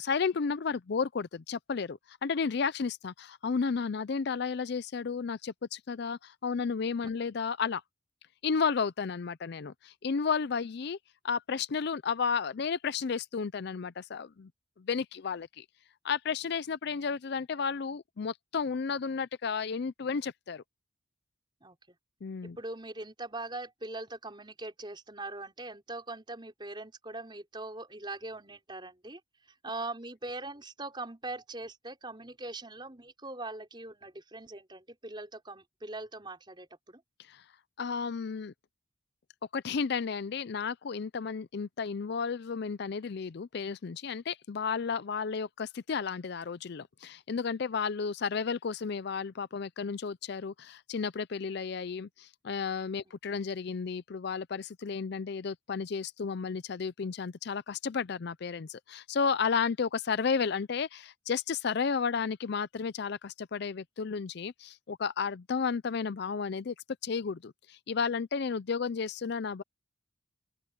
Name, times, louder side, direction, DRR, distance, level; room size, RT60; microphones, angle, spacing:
voice 1, 0.0-7.8 8.4-11.0 11.2-14.5 14.8-15.6 16.0-20.6 22.2-22.6 37.3-37.4 37.8-38.5 39.5-66.7 67.0-69.6, left 5 dB, 55° left, 0.4 m, -32 dB
voice 2, 22.4-29.2 29.5-37.0, right 2 dB, 25° right, 5.5 m, -41 dB
open air
head